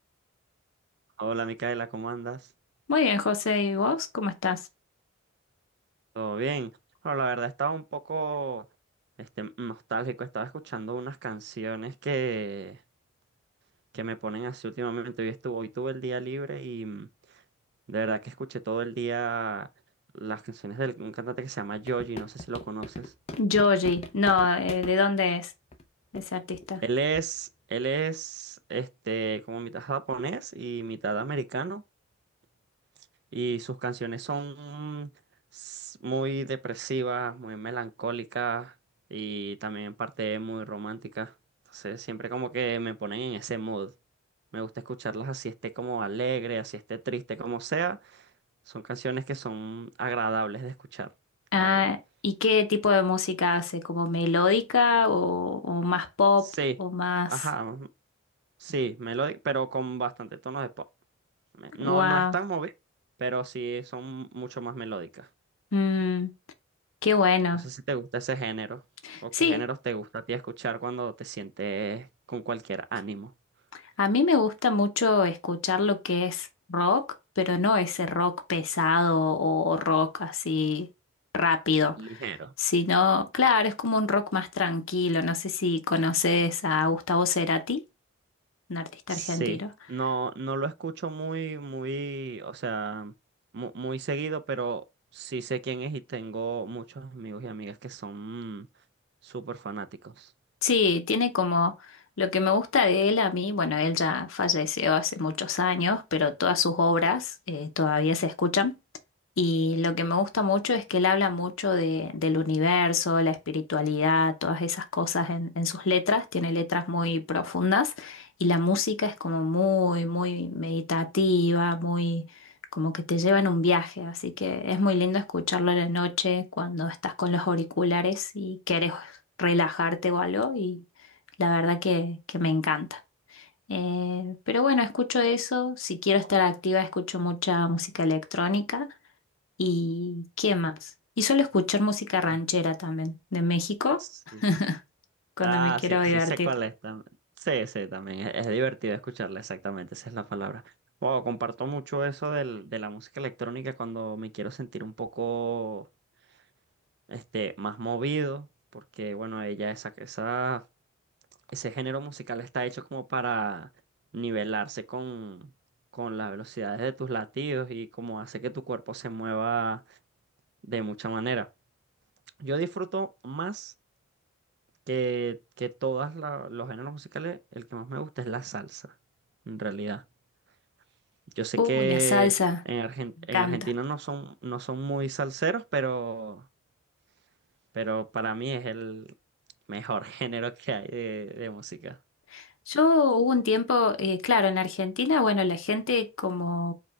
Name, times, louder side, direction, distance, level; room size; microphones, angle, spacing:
voice 1, 1.2-2.4 6.1-6.7 7.0-8.6 9.2-12.8 13.9-17.1 17.9-19.7 20.1-23.1 26.8-31.8 33.3-35.1 35.5-38.7 39.1-41.3 41.7-43.9 44.5-48.3 48.7-51.1 51.6-51.9 56.6-56.8 57.3-57.9 58.6-60.7 61.6-62.7 63.2-65.3 67.6-68.8 69.2-73.3 82.0-82.5 89.1-89.6 89.9-93.1 93.5-94.8 95.1-98.7 99.2-100.3 144.3-144.4 145.4-147.0 147.4-150.6 151.0-155.9 157.1-158.5 158.7-160.6 161.5-163.7 164.1-165.5 165.9-169.8 170.7-171.5 172.4-173.7 174.9-178.9 179.5-180.0 181.4-182.3 182.7-186.4 187.7-189.1 189.7-192.0, right 4 dB, 55° right, 0.4 m, -32 dB
voice 2, 2.9-4.6 23.4-25.5 26.1-26.8 51.5-52.0 52.2-56.5 56.8-57.3 61.8-62.4 65.7-66.3 67.0-67.7 69.0-69.6 74.0-77.1 77.4-80.9 81.3-82.2 82.6-87.8 88.7-89.7 100.6-101.7 102.2-108.7 109.4-122.2 122.7-130.8 131.4-133.0 133.3-138.9 139.6-140.9 141.2-144.0 144.4-144.8 145.4-146.5 181.6-182.6 183.3-183.7 192.3-196.7, left 4 dB, 85° left, 0.7 m, -25 dB
Foot Steps, 21.9-25.0 25.7-25.8 26.2-26.3 26.5-26.8 27.2-27.4, left 1 dB, 30° left, 0.5 m, -38 dB
4.9 x 2.2 x 4.7 m
head